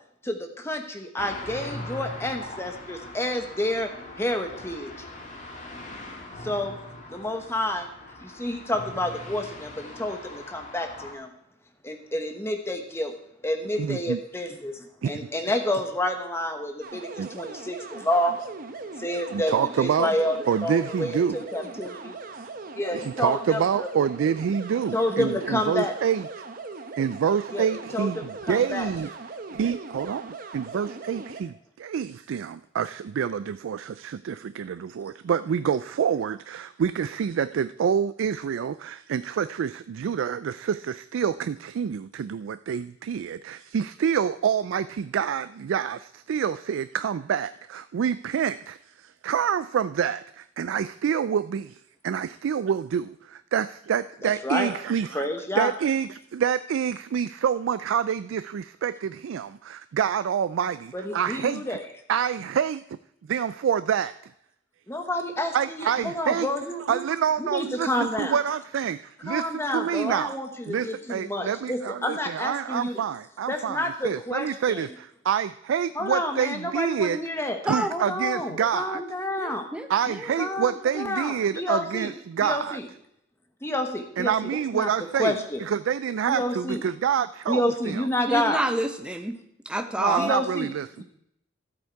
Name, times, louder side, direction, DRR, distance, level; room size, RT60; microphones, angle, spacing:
voice 1, 0.2-3.9 4.2-4.9 6.4-6.7 7.1-7.9 8.2-11.3 11.8-13.1 13.4-18.4 19.0-22.1 22.7-23.9 24.9-25.9 27.5-27.7 27.9-28.9 54.2-54.7 55.1-55.7 60.9-61.8 64.9-67.0 67.4-68.4 69.3-73.0 73.5-74.9 76.0-77.6 77.9-79.7 80.4-82.1 82.4-82.9 83.6-84.3 84.7-84.9 85.2-85.6 86.3-86.8 87.5-88.6 90.2-90.7 91.0-91.1, left 1 dB, 15° left, 5 dB, 1.1 m, -29 dB
sound 1, 1.2-11.1, left 2 dB, 40° left, 1.7 m, -41 dB
voice 2, 13.8-14.2 15.0-15.3 17.2-17.3 19.3-20.1 20.5-21.4 22.4-22.5 22.9-26.3 27.0-29.1 29.5-55.3 55.6-61.8 62.1-62.8 63.3-64.1 65.5-66.5 66.9-70.4 70.7-77.2 77.6-79.0 79.9-82.8 84.2-88.0 90.0-91.0, right 8 dB, 90° right, 14 dB, 0.3 m, -27 dB
sound 2, 16.8-31.4, right 3 dB, 45° right, 0.9 m, -39 dB
voice 3, 79.4-80.6 88.3-89.4 89.6-90.3, right 1 dB, 5° right, 6 dB, 0.9 m, -29 dB
13.5 x 8.1 x 4.7 m, 0.76 s
head